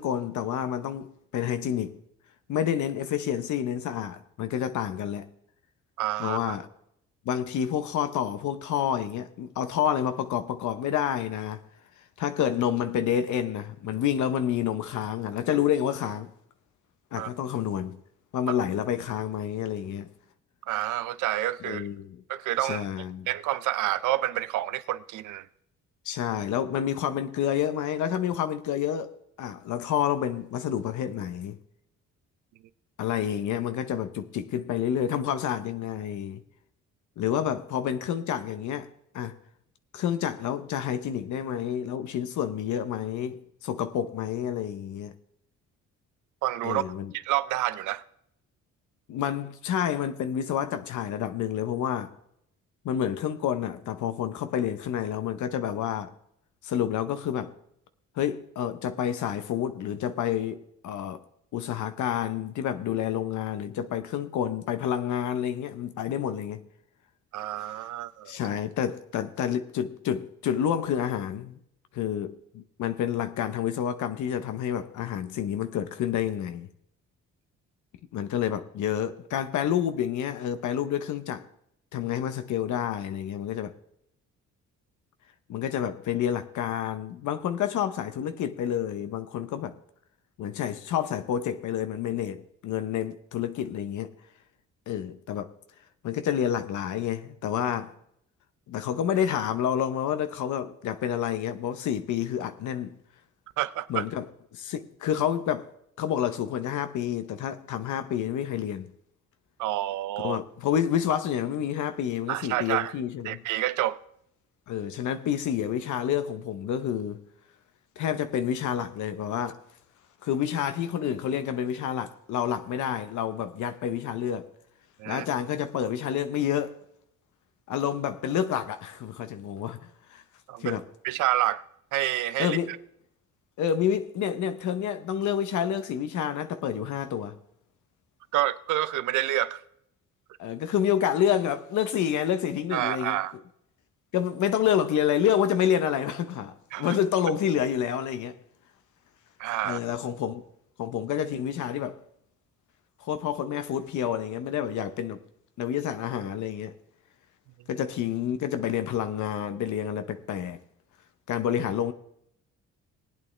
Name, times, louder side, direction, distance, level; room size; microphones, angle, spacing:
voice 1, 0.0-2.0 2.5-5.3 6.2-6.7 7.2-11.6 12.0-16.3 17.1-18.0 18.3-20.1 21.6-22.2 22.6-23.3 26.0-31.6 33.0-36.4 37.2-39.4 39.9-45.2 46.6-47.1 49.1-52.1 52.8-56.1 56.6-57.5 58.2-61.2 61.5-66.6 67.6-67.7 68.3-71.6 71.9-76.7 78.1-81.5 81.9-83.7 85.5-89.8 90.4-94.1 94.9-95.5 96.0-97.9 98.7-103.0 103.9-104.3 104.5-105.7 106.0-108.9 110.2-113.4 114.7-117.2 118.0-119.6 120.2-124.5 125.1-126.8 127.7-130.2 130.6-130.8 132.4-132.7 133.6-137.4 140.4-143.2 144.1-148.4 149.6-150.4 150.8-152.0 153.0-155.2 155.6-156.8 157.7-160.6 161.3-161.9, left 9 dB, 75° left, 0.9 m, -29 dB
voice 2, 6.0-6.6 17.2-17.3 20.7-21.8 22.3-22.9 23.3-25.5 46.4-46.8 47.1-48.0 67.3-68.3 103.6-104.0 109.6-110.4 112.3-112.9 113.2-114.0 125.0-125.3 130.5-130.8 131.0-131.6 131.9-132.8 138.3-139.6 142.7-143.3 146.7-146.9 149.4-149.8, right 14 dB, 85° right, 0.7 m, -28 dB
19.5 x 8.7 x 3.3 m
cardioid pair, 90°, 30 cm